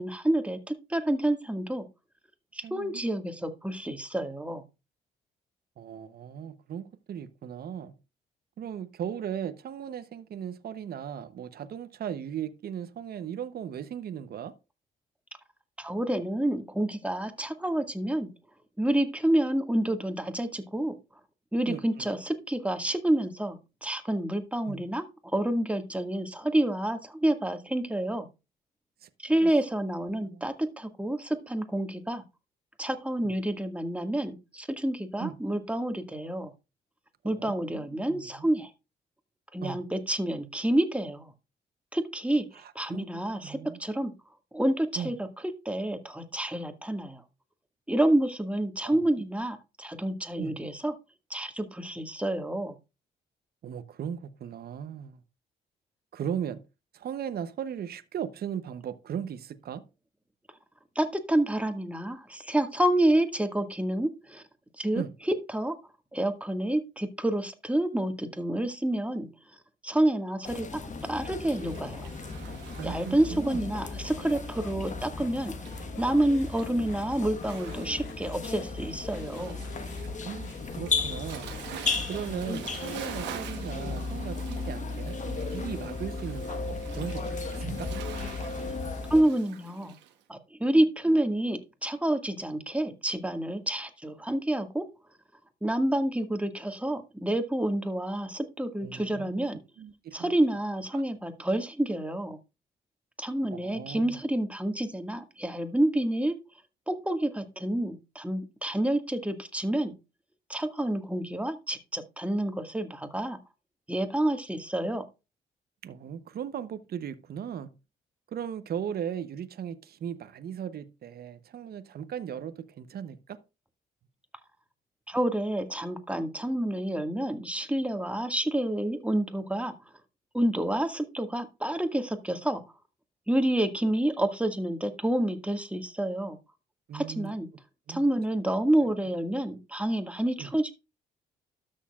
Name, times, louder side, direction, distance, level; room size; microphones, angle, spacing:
voice 1, 0.0-1.8 2.5-4.6 15.8-18.3 18.8-20.9 21.5-25.0 25.3-28.3 29.2-32.2 32.8-36.5 37.2-38.7 39.5-41.3 41.9-44.1 44.5-45.3 45.7-47.2 47.9-50.9 51.3-52.8 61.0-64.4 64.8-65.8 66.1-69.3 69.8-72.1 72.8-75.5 76.0-79.6 89.1-89.9 90.3-94.8 95.6-99.6 100.1-102.4 103.2-106.4 106.9-109.9 110.5-113.4 113.9-115.0 125.1-129.7 130.3-132.6 133.3-136.4 136.9-137.5 137.9-140.7, right 1 dB, 5° right, 1.8 m, -28 dB
voice 2, 2.6-3.0 5.8-7.9 8.6-14.5 21.7-22.1 24.7-24.8 29.0-29.5 30.2-30.5 33.2-33.3 35.2-35.4 37.2-38.5 39.6-39.8 42.5-43.1 43.4-43.8 45.0-45.1 48.8-49.3 50.4-50.5 53.6-55.2 56.1-56.6 56.9-59.8 64.9-65.1 72.8-73.6 80.2-81.5 82.1-87.9 98.8-99.5 99.8-100.4 100.9-101.0 103.5-104.2 115.8-117.7 118.3-123.4 136.9-137.3 137.9-138.0 140.4-140.5, right 8 dB, 60° right, 0.9 m, -37 dB
sound 1, 70.4-89.2, left 4 dB, 45° left, 1.3 m, -35 dB
Waves surf, 70.7-90.1, right 11 dB, 85° right, 1.2 m, -47 dB
sound 2, 73.7-80.9, left 6 dB, 75° left, 2.6 m, -54 dB
12.5 x 6.6 x 2.4 m
supercardioid pair, 60°, 18 cm